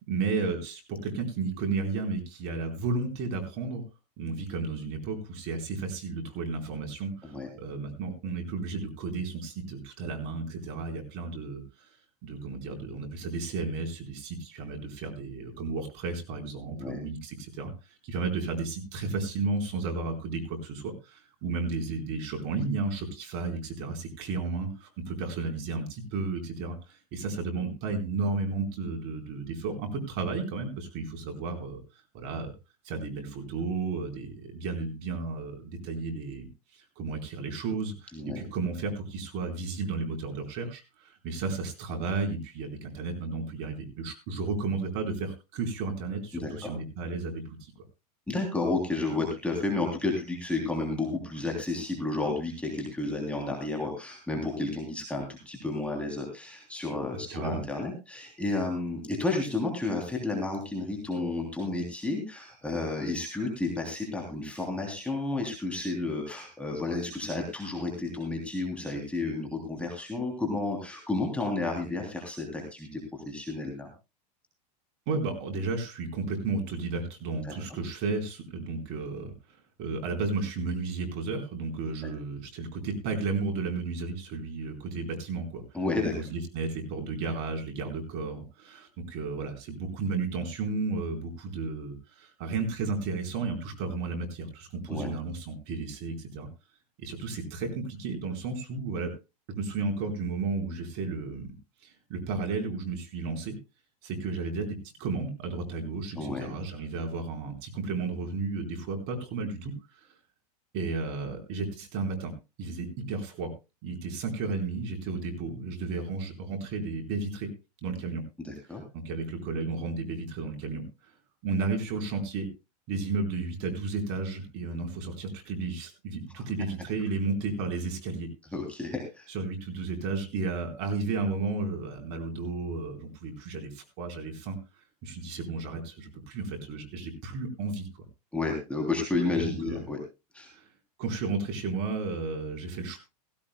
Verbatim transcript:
Mais heu, s pour quelqu'un qui n'y connaît rien, mais qui a la volonté d'apprendre, on vit comme dans une époque où c'est assez facile de trouver de l'information. Ouais. Heu, maintenant, on n'est plus obligé de coder son site tout à la main, et cetera. Il y a plein de de comment dire? De on appelle ça des C M S, c'est des sites qui permettent de faire des comme WordPress par exemple, ou Ouais. Wix et cetera, qui permettent de faire des sites très facilement sans avoir à coder quoi que ce soit, ou même des zé des shops en ligne, hein, Shopify et cetera. C'est clé en main, on peut personnaliser un petit peu et cetera, et ça, ça demande pas énormément de de de d'efforts. Un peu de travail quand même, parce qu'il faut savoir, heu, voilà, heu, faire des belles photos, heu, des bien bien, heu, détailler les comment écrire les choses et puis Ouais. comment faire pour qu'ils soient visibles dans les moteurs de recherche. Mais ça, ça se travaille et puis avec internet maintenant on peut y arriver. Je je recommanderais pas de faire que sur internet, surtout si on D'accord. n'est pas à l'aise avec l'outil, quoi. D'accord, OK, je vois tout à fait, mais en tout cas, tu dis que c'est quand même beaucoup plus accessible aujourd'hui qu'il y a quelques années en arrière, heu, même pour quelqu'un qui serait un tout petit peu moins à l'aise, heu, sur, heu, Heu, sur carrément. internet et hem et toi justement, tu as fait de la maroquinerie ton ton métier. Heu, est-ce que tu es passé par une formation? Est-ce que c'est le heu, voilà, est-ce que ça a toujours été ton métier ou ça a été une reconversion? Comment comment tu en es arrivé à faire cette activité professionnelle-là? Ouais, bah, alors déjà, je suis complètement autodidacte dans tout ce que D'accord. je fais, ce donc heu heu, à la base, moi, je suis menuisier poseur, donc heu, Ouais. je c'est le côté pas glamour de la menuiserie, celui, heu, côté bâtiment, quoi. Ouais, On pose d'accord. les fenêtres, les portes de garage, les garde-corps, donc heu, voilà, c'est beaucoup de manutention, heu, beaucoup de rien de très intéressant et on touche pas vraiment à la matière. Tout ce qu'on pose Ouais. généralement, c'est en P V C et cetera, et surtout, c'est très compliqué dans le sens où, voilà, je me souviens encore du moment où j'ai fait le le parallèle, où je me suis lancé. C'est que j'avais déjà des petites commandes à droite à gauche et cetera. Ouais. J'arrivais à avoir un petit complément de revenu, heu, des fois pas trop mal du tout, et heu, j'ét c'était un matin, il faisait hyper froid, il était cinq heures et demie, j'étais au dépôt et je devais range rentrer des baies vitrées dans le camion. D'accord. Donc avec le collègue, on rentre des baies vitrées dans le camion. On arrive sur le chantier, des immeubles de huit à douze étages et heu, non, il faut sortir toutes les baies vis vi toutes les baies vitrées et les monter par les escaliers OK. sur huit ou douze étages et heu, arrivé à un moment, heu, mal au dos, heu, j'en pouvais plus, j'avais froid, j'avais faim. Je me suis dit: «C'est bon, j'arrête, je peux plus en fait, heu, j'ai j'ai plus envie, quoi». Ouais, heu, bah, je peux Donc imaginer, heu, ouais. quand je suis rentré chez moi, heu, j'ai fait le choix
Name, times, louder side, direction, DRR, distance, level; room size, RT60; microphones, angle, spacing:
voice 1, 0.0-3.8 4.2-12.0 12.2-17.7 18.0-31.8 32.1-32.5 32.8-47.7 57.3-57.6 75.1-85.6 86.2-96.5 97.0-99.1 99.5-101.5 101.8-103.5 104.0-110.1 110.7-112.3 112.6-113.5 113.8-117.5 117.8-118.2 118.7-121.1 121.4-122.5 122.9-128.3 129.3-134.6 135.0-138.0 139.4-139.8 140.5-140.7 141.0-143.0, right 4 dB, 50° right, 4 dB, 4.2 m, -33 dB
voice 2, 46.3-46.7 48.3-73.9 77.4-77.5 82.0-82.1 85.7-86.1 94.9-95.1 106.1-106.6 118.4-118.8 128.5-129.3 138.3-140.0 140.3-140.5, left 2 dB, 5° left, 1 dB, 3.1 m, -31 dB
16.5 x 16.0 x 2.2 m, 0.27 s
supercardioid pair, 120°, 21 cm